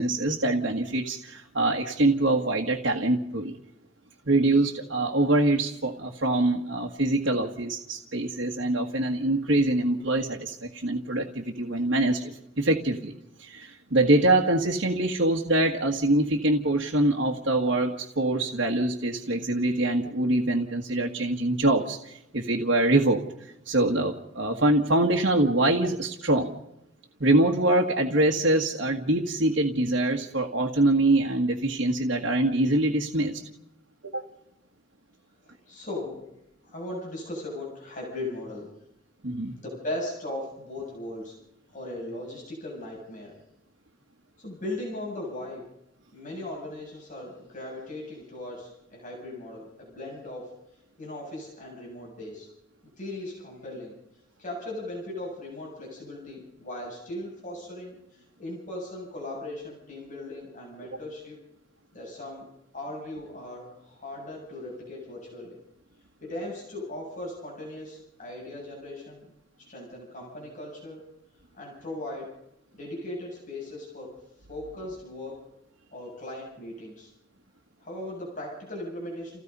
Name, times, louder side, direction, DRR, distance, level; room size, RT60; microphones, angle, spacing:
voice 1, 0.0-3.6 4.3-13.1 13.4-26.6 27.2-33.4 34.1-34.3 39.2-39.5, right 2 dB, 65° right, 0 dB, 1.8 m, -24 dB
voice 2, 35.4-36.3 36.6-38.7 39.6-41.4 41.7-43.4 44.4-45.7 46.1-50.6 51.0-52.5 53.0-54.0 54.4-61.4 61.9-65.6 66.2-69.3 69.6-71.0 71.5-72.3 72.7-74.1 74.5-75.4 75.9-77.1 77.8-79.4, left 1 dB, 45° left, -2 dB, 7.5 m, -38 dB
29.5 x 16.5 x 5.5 m, 0.83 s
head